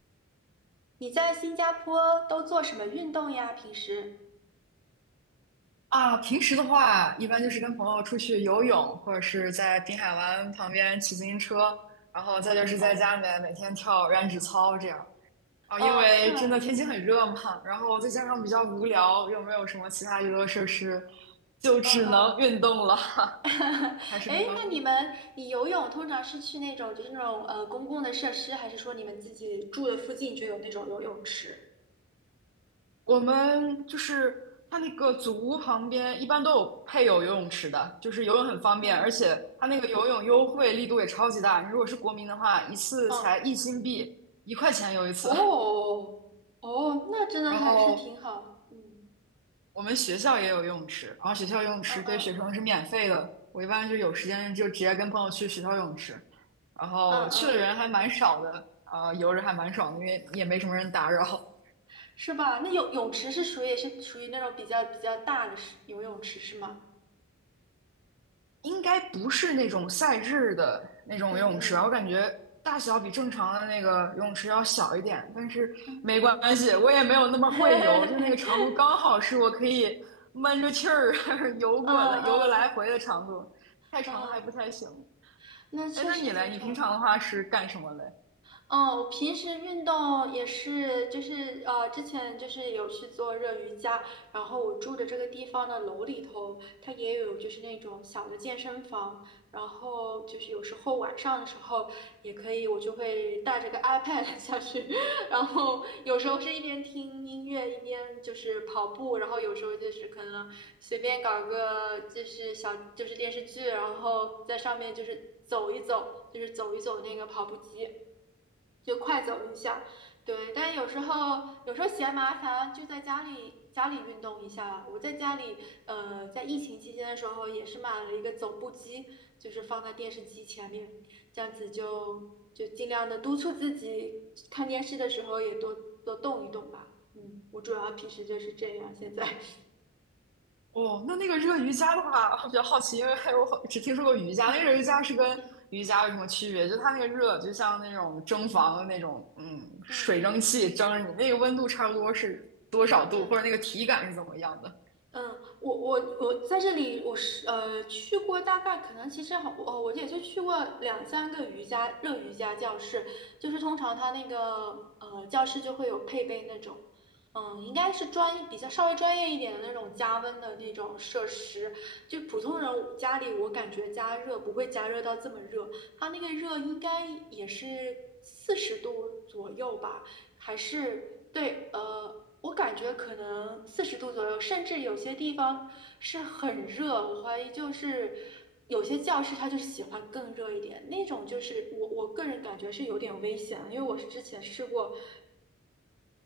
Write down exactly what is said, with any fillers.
你在新加坡都做什么运动呀？平时？啊，平时的话，一般就是跟朋友出去游泳，或者是在滨海湾旁边骑自行车，然后再就是在家里面每天跳燃脂操这样。啊，因哦，是为真的天气很热嘛，然后再加上比较无聊，又没有什么其他娱乐设施，就只能嗯嗯。运动了，还是比哎，那较你们，你游泳通常是去那种就是那种呃公共的设施，还是说你们自己住的附近就有那种游泳池？我们就是它那个祖屋旁边一般都有配有游泳池的，就是游泳很方便，而嗯且它那个游泳优惠力度也超级大。你如果是国民的话，一次才嗯。一新币，一块钱游一次。哦哦，那真的然还是挺后好。嗯我们学校也有游泳池，然后学校游泳池对学嗯嗯生是免费的。我一般就有时间就直接跟朋友去学校游泳池，然后去的嗯嗯。人还蛮少的，啊、游着还蛮爽的，因为也没什么人打扰。是吧？那泳泳池是属于也是属于那种比较比较大的是游泳池是吗？应该不是那种赛制的那种游泳池啊，我嗯感觉大小比正常的那个游泳池要小一点，但是没关系，我也没有那么会游，就那个长度刚好是我可以闷着气儿游过来、游个来嗯回的长度，太长了还不嗯，太行。哎，那确实那你嘞？你平挺长。常的话是干什么嘞？哦，我平时运动也是，就是呃，之前就是有去做热瑜伽，然后我住的这个地方的楼里头，它也有就是那种小的健身房，然后就是有时候晚上的时候也可以，我就会带着个 iPad 下去，然后有时候是一边听音乐一边就是跑步，然后有时候就是可能随便搞个就是小就是电视剧，然后在上面就是走一走，就是走一走那个跑步机。就快走一下，对，但有时候有时候嫌麻烦，就在家里家里运动一下。我在家里，呃，在疫情期间的时候也是买了一个走步机，就是放在电视机前面，这样子就就尽量的督促自己看电视的时候也多多动一动吧。嗯，我主要平时就是这样，现在。哦，那那个热瑜伽的话，我比较好奇，因为我好只听说过瑜伽，那个热瑜伽是跟瑜伽有什么区别？就它那个热，就像那种蒸房的那种，嗯，水蒸嗯气蒸着你，那个温度差不多是多少度，或者那个体感是怎么样的？嗯，我我我在这里，我是呃去过，大概可能其实好，我我也就去过两三个瑜伽热瑜伽教室，就是通常他那个呃教室就会有配备那种，嗯，应该是专比较稍微专业一点的那种加温的那种设施，就普通人家里我感觉加热不会加热到这么热，它那个热应该也是四十度左右吧，还是对呃。我感觉可能四十度左右，甚至有些地方是很热。我怀疑就是有些教室它就是喜欢更热一点，那种就是我我个人感觉是有点危险，因为我是之前试过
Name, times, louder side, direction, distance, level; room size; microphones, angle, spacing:
voice 1, 1.0-4.1 12.8-13.0 15.8-16.6 16.9-17.0 21.8-22.3 23.4-31.6 38.8-39.1 43.1-43.3 45.2-46.1 46.6-49.0 51.9-52.3 57.1-57.6 61.9-66.8 71.3-71.8 75.9-76.2 77.5-78.7 81.9-82.6 84.1-84.4 85.4-86.8 88.4-115.2 115.5-116.1 116.3-117.9 118.9-132.2 132.6-134.1 134.5-135.8 136.1-136.9 137.1-139.6 144.5-144.6 148.5-148.7 149.9-150.3 153.1-153.3 155.1-166.8 167.3-178.0 178.4-181.0 181.3-182.1 182.4-188.4 188.7-195.3, right 3 dB, 25° right, 1.4 m, -33 dB
voice 2, 5.9-11.8 12.1-15.1 15.7-21.1 21.6-23.4 24.1-24.8 33.1-34.4 34.7-44.1 44.5-45.4 47.5-48.0 49.8-56.2 56.8-61.4 68.6-72.4 72.6-80.0 80.3-83.5 83.9-85.0 86.0-88.1 140.7-145.4 145.7-152.4 152.7-154.7, right 6 dB, 80° right, 0.6 m, -26 dB
21.5 x 8.6 x 7.8 m
head